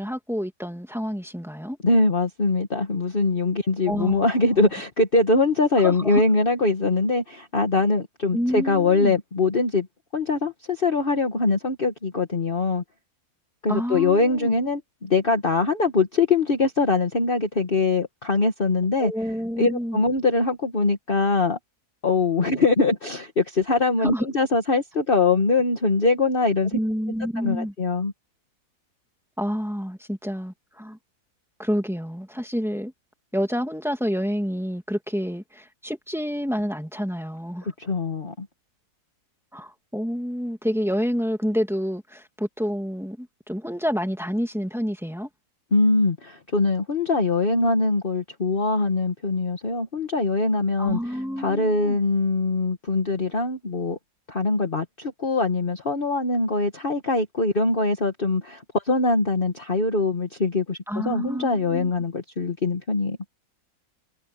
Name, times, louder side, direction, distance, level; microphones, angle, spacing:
voice 1, 0.0-1.8 3.9-4.2 4.5-4.7 5.8-6.2 8.3-9.2 13.7-14.6 19.0-20.0 24.1-24.3 26.7-27.7 29.4-31.0 31.6-32.9 33.3-37.7 39.5-45.3 50.8-52.0 60.9-61.9, equal, ahead, 2.2 m, -28 dB
voice 2, 1.8-9.9 10.1-12.8 13.6-19.1 19.6-21.6 22.0-26.8 27.4-28.1 37.6-38.5 45.7-54.0 54.3-63.2, left 3 dB, 35° left, 1.8 m, -22 dB
omnidirectional pair, 1.7 m